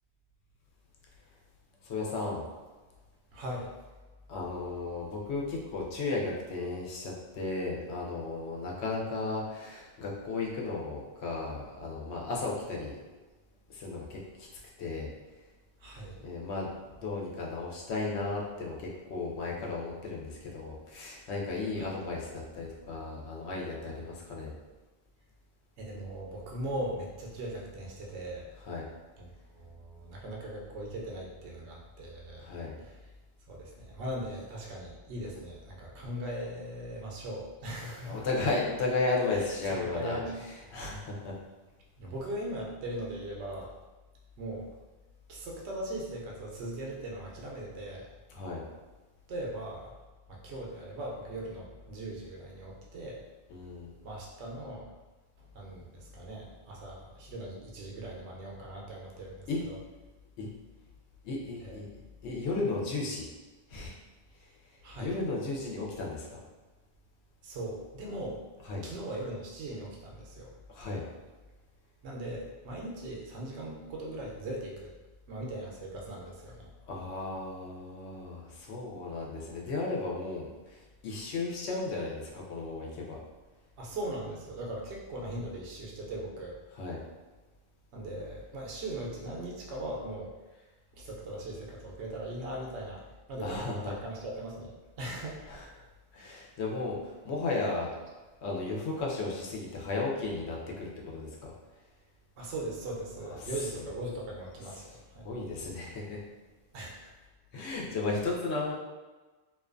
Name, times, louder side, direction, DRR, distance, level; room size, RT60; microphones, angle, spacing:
voice 1, 1.8-2.4 4.3-13.0 13.7-14.5 14.8-15.1 16.2-16.7 17.0-24.5 28.7-28.9 32.4-32.8 38.0-40.2 40.7-41.4 48.3-48.6 53.5-53.9 59.5-59.6 60.4-60.5 61.2-61.9 62.2-63.3 63.7-63.9 64.4-64.5 65.0-66.4 68.6-68.8 70.7-71.0 76.9-83.2 86.7-87.0 93.4-93.9 95.5-95.7 96.1-97.9 98.4-101.5 103.4-103.5 105.2-106.2 107.5-108.7, left 3 dB, 80° left, -2 dB, 0.9 m, -34 dB
voice 2, 3.3-3.7 15.8-16.2 21.8-21.9 25.8-28.5 29.2-33.0 33.5-38.2 39.3-40.4 42.0-43.7 44.4-44.7 45.3-48.1 49.3-49.9 50.3-53.2 54.0-54.9 55.4-59.8 61.6-61.8 64.8-65.2 67.4-68.4 68.8-70.5 72.0-75.0 75.3-76.7 83.8-86.6 87.9-90.3 90.9-95.4 102.4-105.6 106.7-107.1, right 1 dB, 85° right, -2 dB, 0.9 m, -39 dB
2.5 x 2.2 x 2.4 m, 1.2 s
omnidirectional pair, 1.1 m